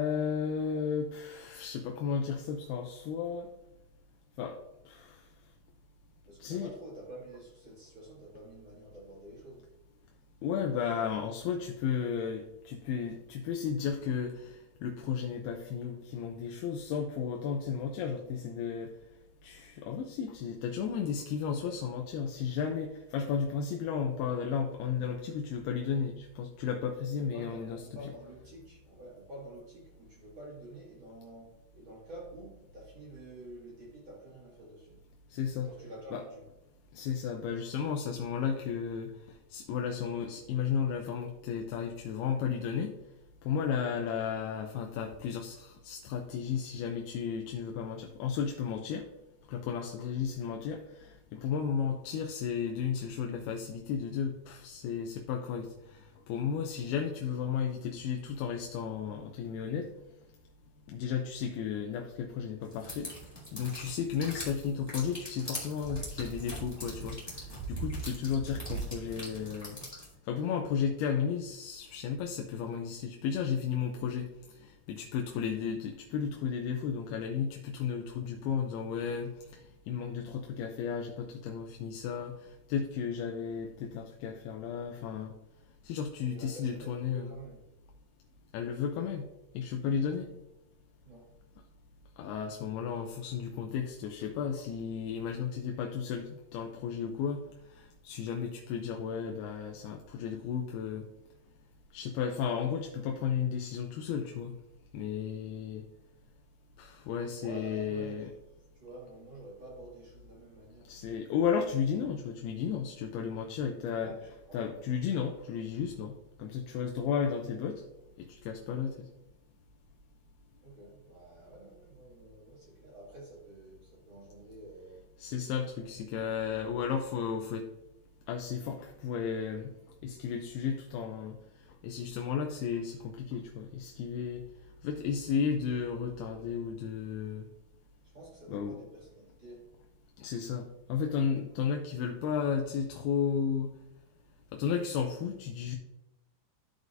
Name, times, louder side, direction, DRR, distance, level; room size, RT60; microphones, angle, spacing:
voice 1, 0.0-3.5 4.4-4.6 4.9-5.2 6.4-6.7 10.4-18.9 19.4-27.8 35.3-35.7 36.1-36.2 36.9-39.1 39.5-43.0 43.4-49.1 49.5-59.9 60.9-63.1 63.5-69.8 70.3-74.3 74.6-79.6 79.9-85.3 85.8-87.3 88.5-89.3 89.5-90.3 92.2-97.4 97.7-101.1 101.9-104.5 104.9-105.9 106.8-108.3 110.9-114.1 114.5-117.8 118.2-119.1 125.2-127.7 128.3-129.7 130.0-131.4 131.8-134.4 134.8-137.5 138.5-138.8 140.2-143.7 144.5-145.8, left 7 dB, 80° left, 2 dB, 2.5 m, -34 dB
voice 2, 6.3-9.7 27.2-35.0 35.6-36.5 86.3-87.7 90.0-90.2 91.0-91.4 107.3-108.3 108.7-111.3 114.0-114.9 120.6-125.1 125.8-126.6 138.0-139.7, right 1 dB, 40° right, -5 dB, 2.0 m, -49 dB
sound 1, 62.7-70.1, right 1 dB, 25° left, 0.5 m, -40 dB
13.5 x 4.8 x 2.6 m, 0.89 s
omnidirectional pair, 4.8 m